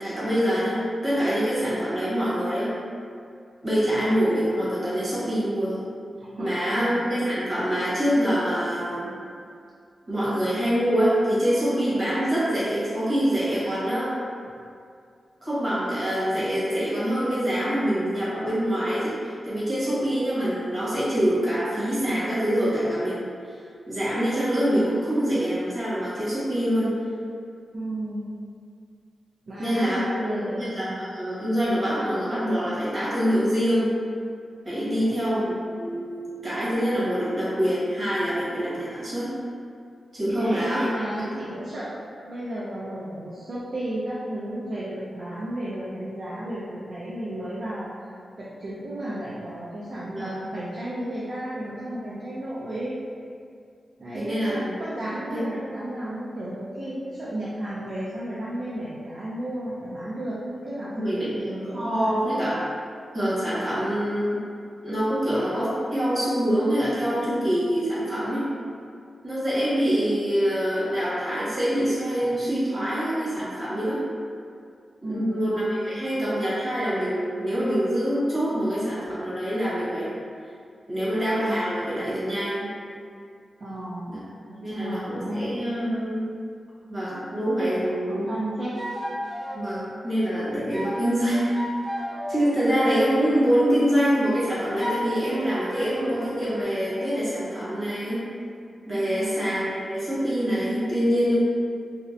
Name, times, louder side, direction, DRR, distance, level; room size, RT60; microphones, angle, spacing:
voice 1, 0.0-2.8 3.6-5.9 6.4-9.1 10.1-14.2 15.4-23.2 23.9-26.9 29.6-30.1 30.4-33.9 34.6-39.3 40.1-40.8 50.1-50.5 54.1-54.8 55.3-55.6 60.9-62.6 63.1-64.4 64.8-68.4 69.2-74.0 75.0-80.1 80.9-82.7 84.1-84.2 84.6-86.2 86.9-88.3 89.5-91.4 92.3-98.2 98.9-101.4, equal, 40° right, -10 dB, 1.0 m, -25 dB
voice 2, 6.2-7.0 27.7-28.4 29.5-30.7 34.8-35.3 40.3-42.0 42.2-47.9 48.4-52.9 54.0-61.3 61.7-62.3 69.7-69.9 72.2-72.3 75.0-75.5 83.6-84.2 84.5-85.7 88.1-88.7 99.1-99.6, right 1 dB, 60° right, -8 dB, 0.4 m, -33 dB
sound 1, 88.8-89.6 90.7-92.5 94.8-96.6, equal, 25° left, 0.6 m, -33 dB
2.6 x 2.0 x 2.4 m, 2.3 s
wide cardioid pair, 95°, 0 cm